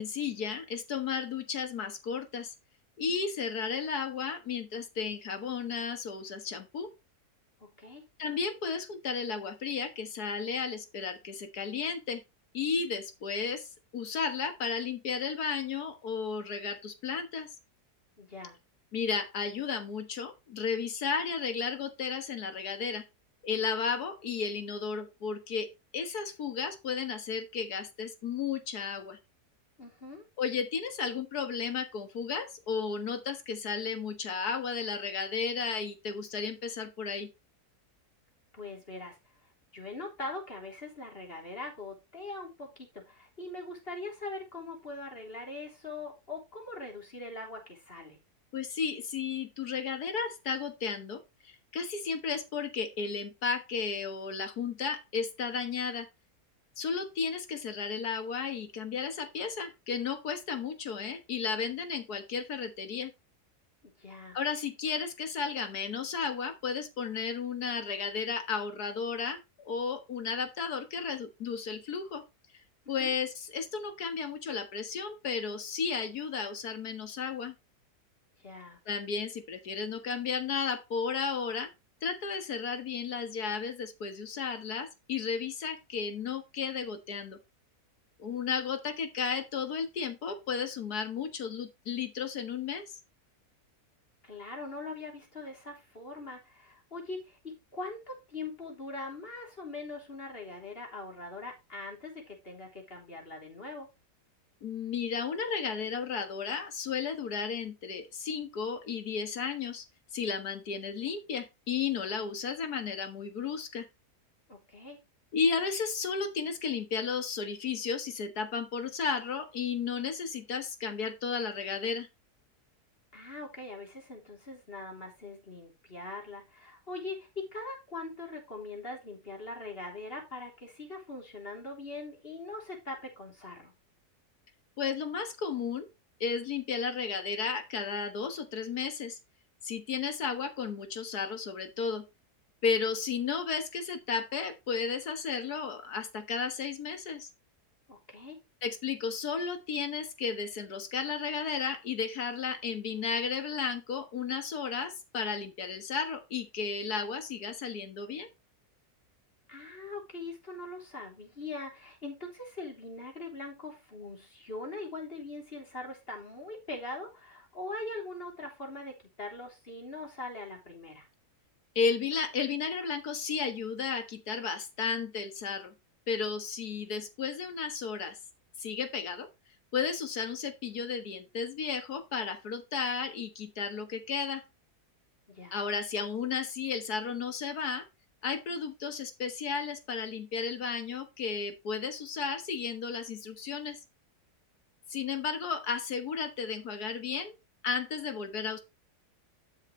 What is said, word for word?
Sencilla es tomar duchas más cortas y cerrar el agua mientras te enjabonas o usas champú. Ok. También puedes juntar el agua fría que sale al esperar que se caliente y después usarla para limpiar el baño o regar tus plantas. Ya. Mira, ayuda mucho revisar y arreglar goteras en la regadera, el lavabo y el inodoro, porque esas fugas pueden hacer que gastes mucha agua. Ujú. Oye, ¿tienes algún problema con fugas o notas que sale mucha agua de la regadera y te gustaría empezar por ahí? Pues verás, yo he notado que a veces la regadera gotea un poquito y me gustaría saber cómo puedo arreglar eso o cómo reducir el agua que sale. Pues sí, si tu regadera está goteando, casi siempre es porque el empaque o la junta está dañada. Solo tienes que cerrar el agua y cambiar esa pieza, que no cuesta mucho, ¿eh? Y la venden en cualquier ferretería. Ya. Ahora, si quieres que salga menos agua, puedes poner una regadera ahorradora o un adaptador que reduce el flujo. Ujú. Pues esto no cambia mucho la presión, pero sí ayuda a usar menos agua. Ya. También, si prefieres no cambiar nada por ahora, trata de cerrar bien las llaves después de usarlas y revisa que no quede goteando. Una gota que cae todo el tiempo puede sumar muchos lu- litros en un mes. Claro, no lo había visto de esa forma. Oye, ¿y cuánto tiempo dura más o menos una regadera ahorradora antes de que tenga que cambiarla de nuevo? Mira, una regadera ahorradora suele durar entre cinco y diez años si la mantienes limpia y no la usas de manera muy brusca. Ok. Y a veces solo tienes que limpiar los orificios si se tapan por sarro y no necesitas cambiar toda la regadera. Ah, ok, a veces entonces nada más es limpiarla. Oye, ¿y cada cuánto recomiendas limpiar la regadera para que siga funcionando bien y no se tape con sarro? Pues lo más común es limpiar la regadera cada dos o tres meses, si tienes agua con mucho sarro sobre todo. Pero si no ves que se tape, puedes hacerlo hasta cada seis meses. Ok. Te explico, solo tienes que desenroscar la regadera y dejarla en vinagre blanco unas horas para limpiar el sarro y que el agua siga saliendo bien. Ah, ok, esto no lo sabía. Entonces el vinagre blanco funciona igual de bien si el sarro está muy pegado o hay alguna otra forma de quitarlo si no sale a la primera. El, vila- el vinagre blanco sí ayuda a quitar bastante el sarro, pero si después de unas horas sigue pegado, puedes usar un cepillo de dientes viejo para frotar y quitar lo que queda. Ya. Ahora, si aún así el sarro no se va, hay productos especiales para limpiar el baño que puedes usar siguiendo las instrucciones. Sin embargo, asegúrate de enjuagar bien antes de volver a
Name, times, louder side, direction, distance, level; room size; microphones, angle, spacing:
voice 1, 0.0-2.5 3.0-6.9 8.2-12.2 12.5-17.5 18.9-23.1 23.4-29.2 30.4-37.3 48.5-56.1 56.8-63.1 64.3-72.2 72.9-77.6 78.9-81.7 82.0-87.4 88.2-93.0 104.6-109.9 110.1-113.9 115.3-122.1 134.8-135.9 136.2-139.2 139.6-142.1 142.6-147.3 148.6-158.3 171.8-175.7 176.1-178.2 178.6-179.3 179.7-184.4 185.5-187.9 188.2-193.8 194.9-197.3 197.6-198.6, left 6 dB, 75° left, 2.0 m, -33 dB
voice 2, 7.6-8.0 18.2-18.6 29.8-30.3 38.5-39.2 39.7-48.2 63.8-64.4 73.0-73.2 78.4-78.8 94.2-103.9 114.5-115.0 123.1-133.7 147.9-148.4 159.5-171.1 185.3-185.6, left 2 dB, 35° left, 3.5 m, -42 dB
12.0 x 6.4 x 3.2 m
omnidirectional pair, 1.7 m